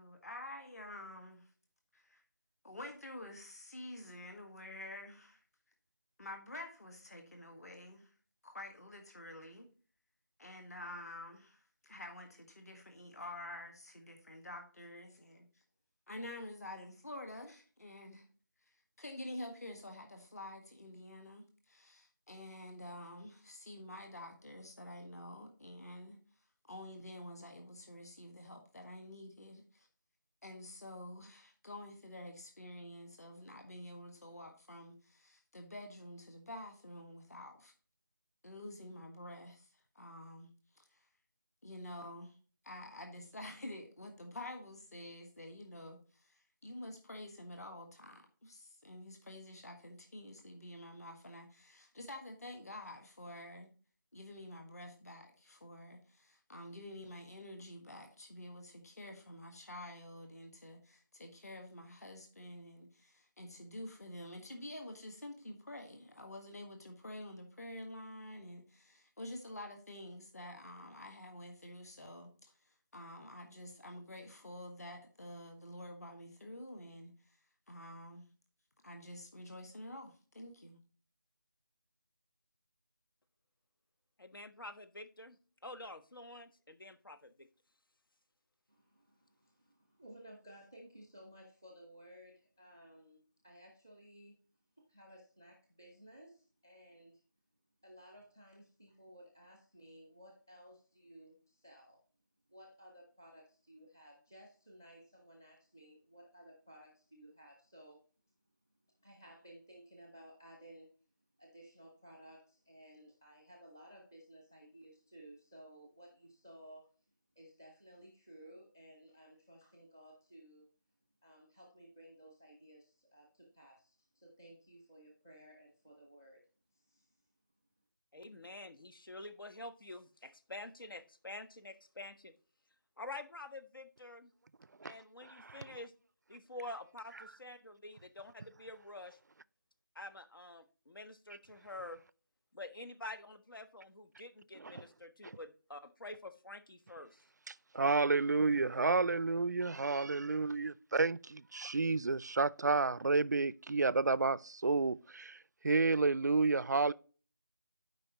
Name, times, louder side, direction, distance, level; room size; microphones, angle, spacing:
voice 1, 0.0-1.5 1.9-2.2 2.6-5.4 6.2-8.1 8.4-9.7 10.4-15.6 16.1-18.3 19.0-26.2 26.7-29.9 30.4-37.7 38.4-41.1 41.6-42.4 42.6-53.7 54.1-77.4 77.7-78.3 78.8-80.8, left 1 dB, 50° left, 1.6 m, -49 dB
voice 2, 84.2-85.4 85.6-87.5 128.1-132.3 133.0-134.3 134.8-135.9 136.3-139.2 139.9-142.0 142.5-147.2, left 2 dB, 85° left, 1.2 m, -48 dB
voice 3, 88.7-94.4 94.8-97.2 97.8-102.0 102.5-108.0 109.0-110.9 111.4-116.9 117.4-120.7 121.2-126.4 126.7-127.1, right 1 dB, 10° left, 0.6 m, -57 dB
voice 4, 135.2-135.6 144.6-144.7 145.2-145.3 147.5-155.4 155.6-156.9, right 3 dB, 55° right, 0.4 m, -31 dB
12.5 x 5.2 x 3.0 m
figure-of-eight pair, 180°, 11 cm